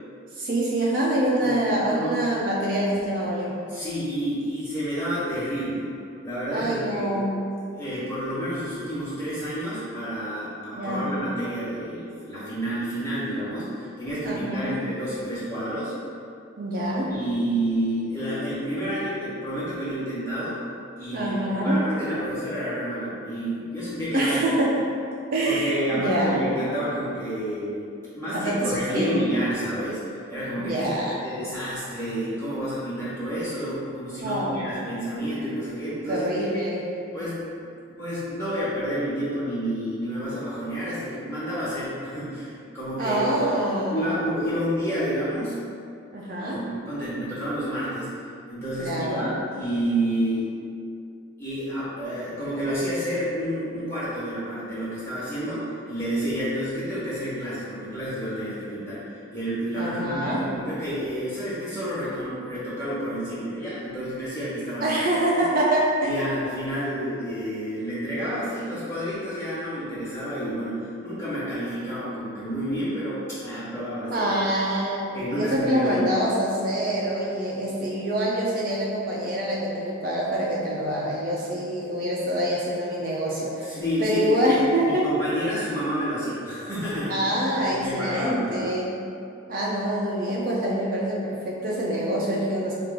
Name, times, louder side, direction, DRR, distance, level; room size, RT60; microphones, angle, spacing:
voice 1, 0.3-3.5 6.5-7.3 10.7-11.1 14.2-14.8 16.6-17.1 21.1-21.8 24.1-24.8 25.3-26.4 28.3-29.1 30.6-31.2 34.2-34.7 36.1-36.8 42.9-44.3 46.1-46.6 48.8-49.3 59.7-60.4 64.8-66.1 74.1-85.1 87.1-88.9 89.5-92.7, right 1 dB, 45° right, -5 dB, 0.5 m, -25 dB
voice 2, 3.7-5.9 6.2-7.2 7.7-15.9 17.0-20.6 21.0-24.3 25.4-27.8 28.1-30.0 30.3-30.9 31.2-36.4 37.1-37.4 37.9-43.5 43.9-45.6 46.4-48.1 48.5-50.5 51.4-65.5 66.0-74.2 75.1-76.0 83.6-87.2 87.6-88.8, equal, 15° left, -12 dB, 1.4 m, -29 dB
4.7 x 2.5 x 3.7 m, 2.5 s
head